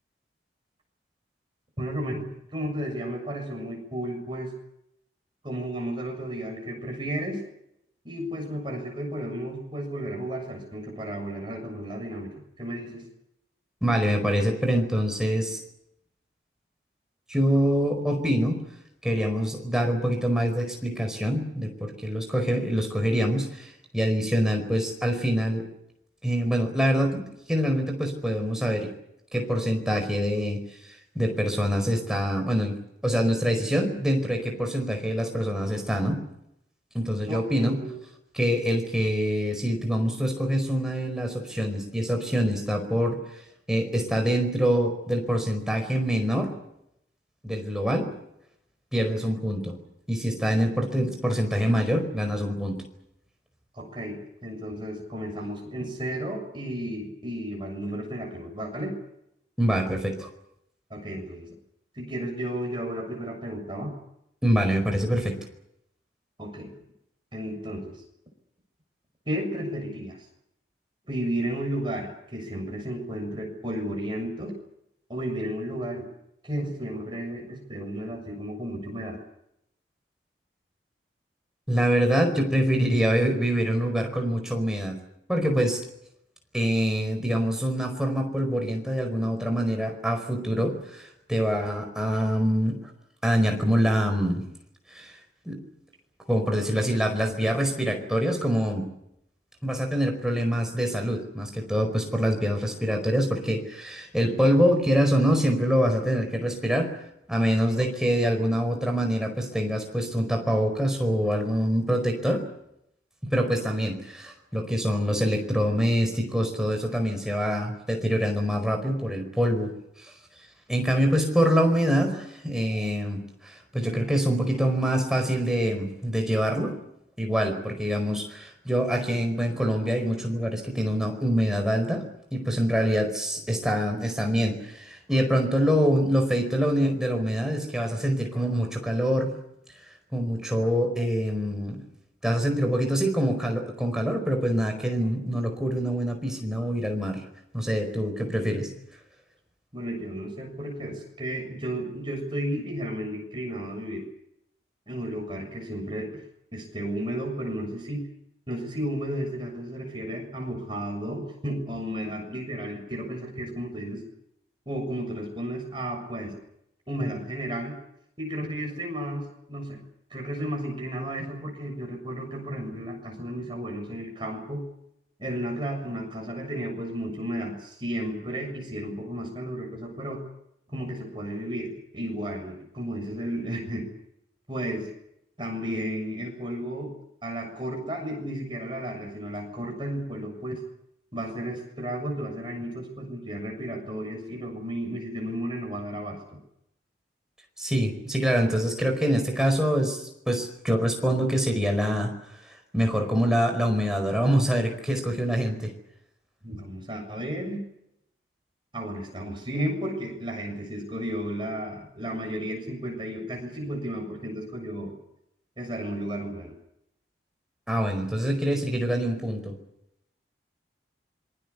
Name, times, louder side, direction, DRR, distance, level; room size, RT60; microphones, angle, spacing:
voice 1, 1.8-4.5 5.4-7.4 8.0-13.1 37.3-38.0 53.7-59.0 60.9-61.5 62.0-63.9 66.4-66.7 67.3-68.0 69.3-70.2 71.1-74.6 75.1-76.1 76.4-79.2 148.4-148.6 149.7-154.1 154.9-156.2 156.5-158.1 158.5-164.0 164.7-166.3 166.9-167.8 168.2-169.8 170.1-174.7 175.2-180.2 180.7-183.9 184.5-184.9 185.4-186.9 187.2-190.6 191.1-196.2 206.4-207.6 208.7-214.9 215.6-216.5, right 1 dB, 25° right, 2 dB, 7.0 m, -33 dB
voice 2, 13.8-15.6 17.3-18.6 19.0-25.7 26.2-28.9 29.3-30.6 31.1-32.8 33.0-36.2 36.9-37.7 38.3-43.2 43.7-46.5 47.4-48.1 48.9-49.8 50.1-52.8 59.6-60.3 64.4-65.3 81.7-85.0 85.3-85.8 86.5-92.8 93.2-94.4 94.9-95.1 95.4-95.6 96.3-98.8 99.6-106.9 107.3-112.4 113.2-119.7 120.7-126.7 127.2-132.0 132.3-139.3 140.1-141.8 142.2-147.2 147.5-148.7 197.6-202.1 202.7-205.7 217.7-219.5, equal, 5° right, 3 dB, 4.8 m, -25 dB
26.5 x 23.0 x 7.1 m, 0.79 s
head